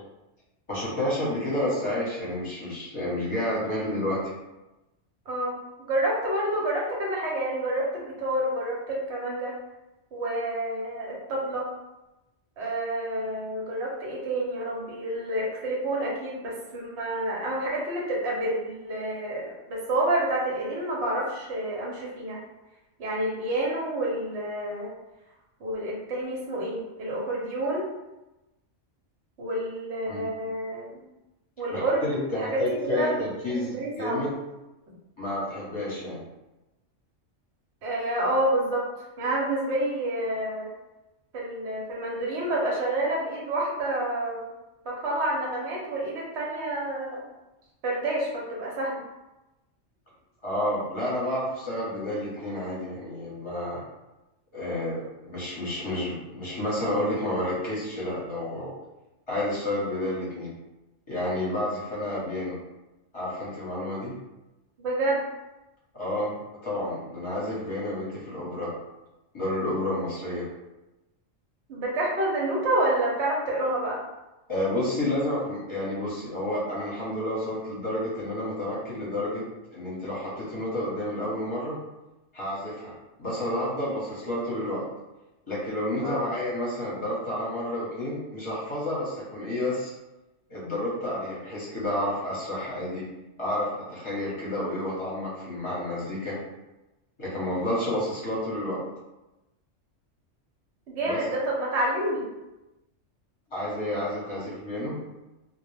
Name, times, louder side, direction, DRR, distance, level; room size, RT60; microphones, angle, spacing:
voice 1, 0.7-4.3 30.0-30.3 31.7-34.3 35.2-36.2 50.4-53.8 54.5-58.7 59.3-60.5 61.1-62.5 63.1-64.1 65.9-66.4 66.6-68.7 69.3-70.5 74.5-79.4 79.7-81.8 82.3-82.9 83.2-84.8 85.5-89.9 90.5-93.1 93.4-96.4 97.2-98.8 101.0-101.2 103.5-105.0, left 1 dB, 25° left, -8 dB, 1.0 m, -30 dB
voice 2, 5.3-9.5 10.1-11.7 12.6-22.4 23.0-24.9 25.6-27.8 29.4-31.0 31.6-32.1 32.4-33.2 33.6-34.2 37.8-38.8 39.2-40.7 41.3-44.5 44.8-47.3 47.8-49.0 64.8-65.2 71.7-74.0 86.0-86.2 100.9-102.3, right 1 dB, 65° right, -3 dB, 1.0 m, -28 dB
2.2 x 2.2 x 3.2 m, 1.0 s
omnidirectional pair, 1.3 m